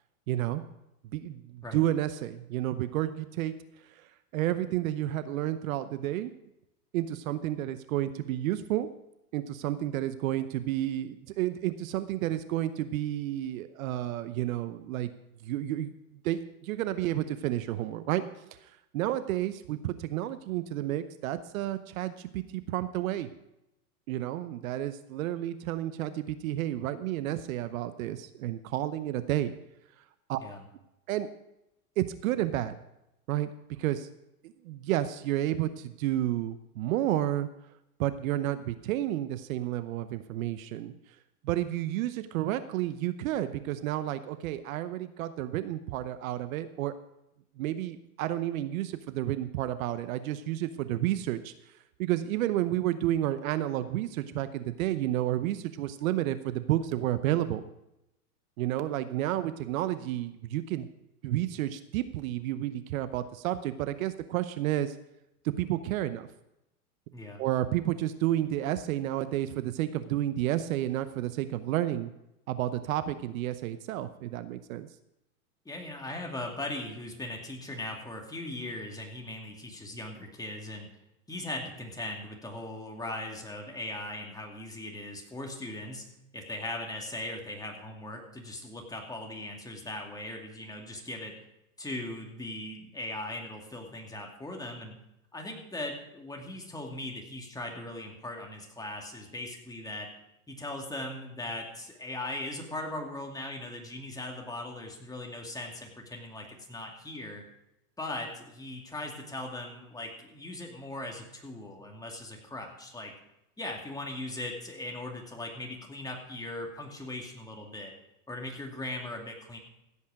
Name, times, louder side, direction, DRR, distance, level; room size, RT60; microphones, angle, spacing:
voice 1, 0.3-0.6 1.1-3.5 4.0-4.1 4.3-6.3 6.9-8.9 9.3-15.1 15.4-15.9 16.2-18.3 18.6-23.3 24.1-29.5 30.3-30.4 31.1-31.3 32.0-32.8 33.3-34.1 34.4-37.5 38.0-40.9 41.4-47.0 47.6-51.5 52.0-57.6 58.6-60.9 61.2-65.0 65.4-66.3 67.4-72.1 72.5-74.9, right 13 dB, 60° right, 12 dB, 0.9 m, -31 dB
voice 2, 67.1-67.5 75.7-80.9 81.3-86.1 86.3-91.3 91.8-94.9 95.3-100.1 100.5-107.4 108.0-113.1 113.6-117.9 118.3-119.6, left 1 dB, 10° left, 1 dB, 2.3 m, -39 dB
15.5 x 8.5 x 4.9 m, 0.87 s
hypercardioid pair, 115°, 46 cm